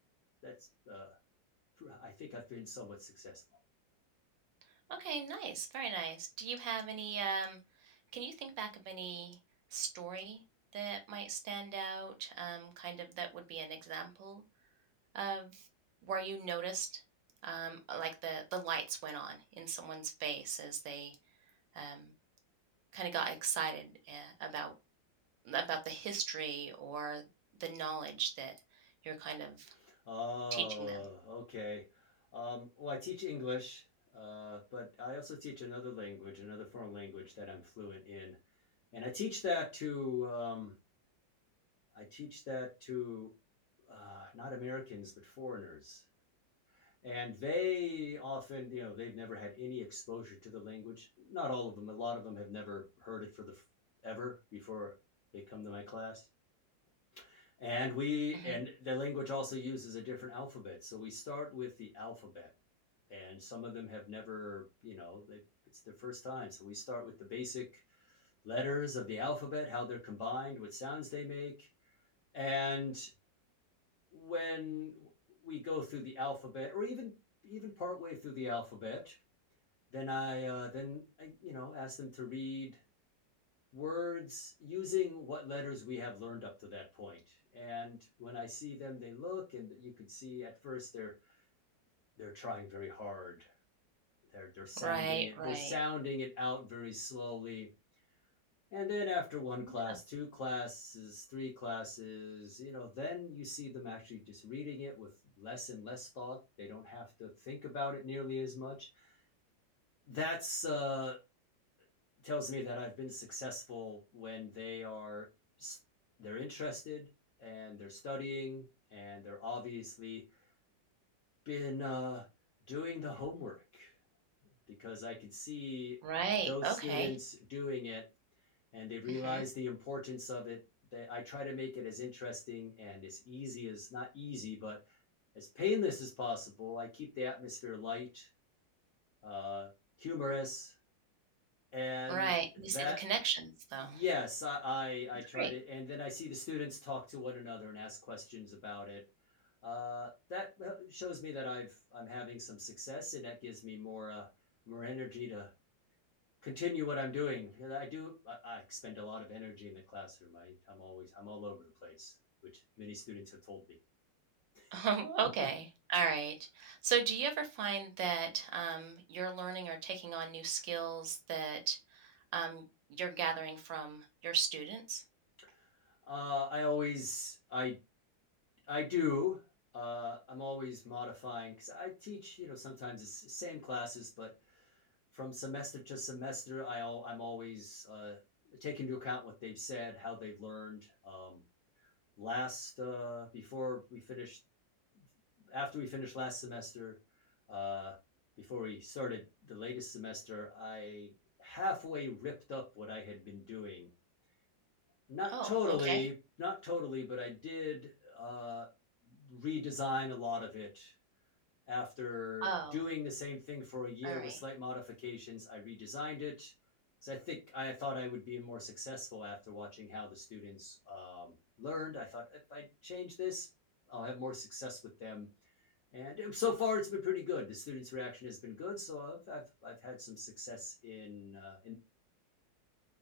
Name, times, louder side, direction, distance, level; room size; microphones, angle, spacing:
voice 1, 0.9-1.2 1.8-3.4 29.8-31.8 32.3-33.8 34.1-38.4 38.9-40.7 41.9-43.3 43.9-46.0 46.8-53.6 54.0-54.9 55.3-56.3 57.2-62.5 63.1-65.4 65.9-67.7 68.1-68.2 68.4-71.7 72.3-73.1 74.1-75.1 75.4-77.1 77.4-79.2 79.9-82.8 83.7-91.1 92.2-93.5 94.3-97.7 98.7-105.1 105.4-109.1 110.1-111.2 112.2-115.3 115.6-115.8 116.2-117.1 117.4-118.7 118.9-120.2 121.5-122.3 122.7-123.9 124.7-126.0 126.4-128.0 128.7-130.6 130.9-134.8 135.3-138.3 139.2-139.7 140.0-140.7 141.7-142.3 142.7-143.0 143.8-149.0 149.6-154.3 154.7-155.5 156.4-162.1 162.5-163.6 164.5-164.7 176.1-177.8 178.7-179.4 179.7-184.7 185.1-188.2 188.6-191.4 192.2-194.4 195.0-195.1 195.5-197.0 197.5-198.0 198.4-201.1 201.4-203.9 205.1-208.7 209.0-210.9 211.7-216.5 217.0-223.5 223.9-225.3 225.9-231.7, left 4 dB, 70° left, 0.7 m, -40 dB
voice 2, 4.9-7.6 7.8-9.4 9.7-10.4 10.7-14.4 15.1-15.6 16.0-17.0 17.4-21.2 21.7-22.1 22.9-24.7 25.4-27.2 27.6-29.7 30.5-31.0 58.3-58.6 94.8-95.7 99.6-100.0 126.0-127.1 129.1-129.4 142.1-144.0 145.3-145.5 164.7-172.6 173.0-175.0 205.3-206.0 212.4-212.8 214.0-214.4, right 6 dB, 80° right, 1.3 m, -37 dB
3.2 x 2.0 x 2.4 m
omnidirectional pair, 2.0 m